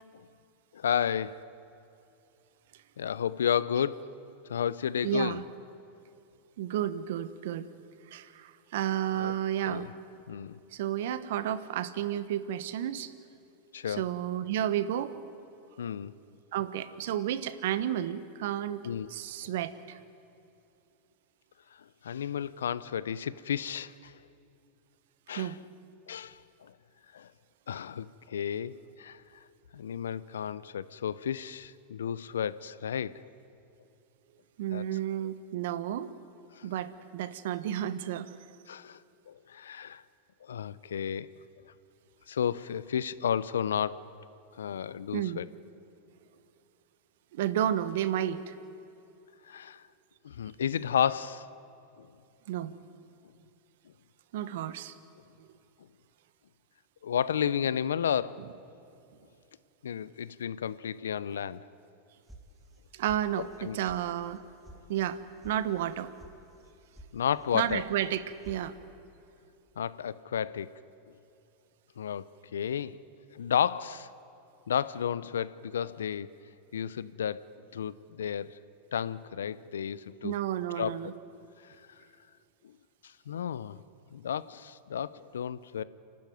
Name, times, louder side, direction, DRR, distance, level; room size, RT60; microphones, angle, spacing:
voice 1, 0.7-1.4 3.0-4.1 4.5-5.4 9.2-9.3 9.6-9.9 10.3-10.6 13.7-14.0 15.8-16.1 18.8-19.1 22.0-24.1 25.3-25.5 26.1-26.7 27.1-27.3 27.7-29.2 29.7-33.3 34.7-34.8 36.6-36.7 38.7-39.0 39.3-40.0 40.4-41.4 42.3-44.0 44.6-45.5 49.5-49.8 50.2-51.5 52.0-52.1 57.0-58.4 59.8-61.6 63.6-63.8 67.1-67.8 69.8-70.7 72.0-73.0 73.3-74.1 74.7-76.3 76.7-77.4 77.7-78.6 78.9-80.3 80.8-81.1 83.3-83.8 84.1-85.8, left 8 dB, 85° left, 18 dB, 0.6 m, -32 dB
voice 2, 5.0-5.4 6.6-7.7 8.1-9.9 10.7-13.1 13.9-15.2 16.5-20.0 25.3-25.6 34.6-36.1 36.6-38.3 45.1-45.4 47.3-48.5 52.5-52.8 54.3-54.9 62.9-64.4 64.9-65.2 65.4-66.1 67.5-68.7 80.2-81.1, right 11 dB, 70° right, 13 dB, 1.2 m, -32 dB
sound 1, 62.3-62.8 63.1-63.6 63.8-64.0 64.3-64.8 65.1-65.5 65.8-66.3 66.6-67.1 67.4-67.9 68.1-68.6, right 1 dB, ahead, 2.7 m, -50 dB
28.5 x 12.5 x 9.3 m, 2.7 s
hypercardioid pair, 100°, 0 cm